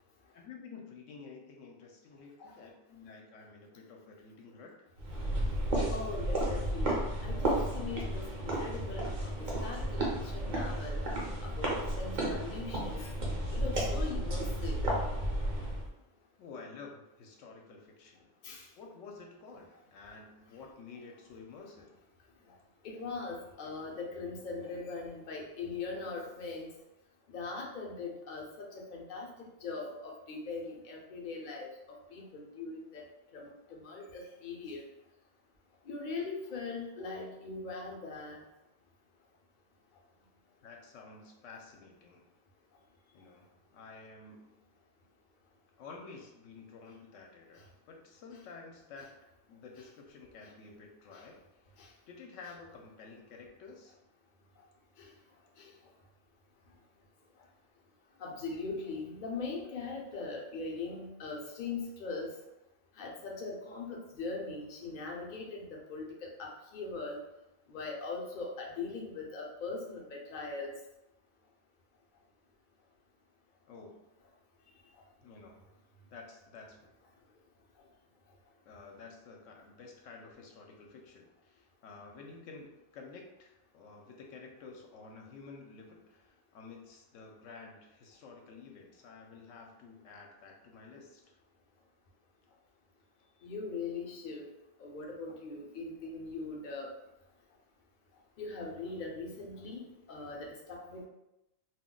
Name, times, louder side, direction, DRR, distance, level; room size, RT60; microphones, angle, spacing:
voice 1, 0.3-4.9 16.4-18.3 18.8-21.9 40.6-42.3 43.1-44.5 45.8-49.1 49.5-51.4 51.8-54.0 73.7-73.9 75.2-75.6 76.1-76.9 78.7-91.2, left 4 dB, 80° left, 1 dB, 0.9 m, -51 dB
sound 1, 5.0-15.9, right 1 dB, 45° right, 0.7 m, -33 dB
voice 2, 5.9-9.3 9.6-10.0 10.3-11.0 11.4-13.1 13.5-14.8 18.4-18.7 22.8-26.7 27.3-29.3 29.6-31.7 32.1-33.0 33.3-34.8 35.9-38.4 51.8-51.9 55.0-55.1 55.6-55.7 58.2-62.3 63.0-67.2 67.7-70.7 93.4-94.4 94.8-96.9 98.4-99.8 100.1-101.1, left 3 dB, 50° left, -1 dB, 0.6 m, -40 dB
2.3 x 2.1 x 3.7 m, 0.92 s
omnidirectional pair, 1.3 m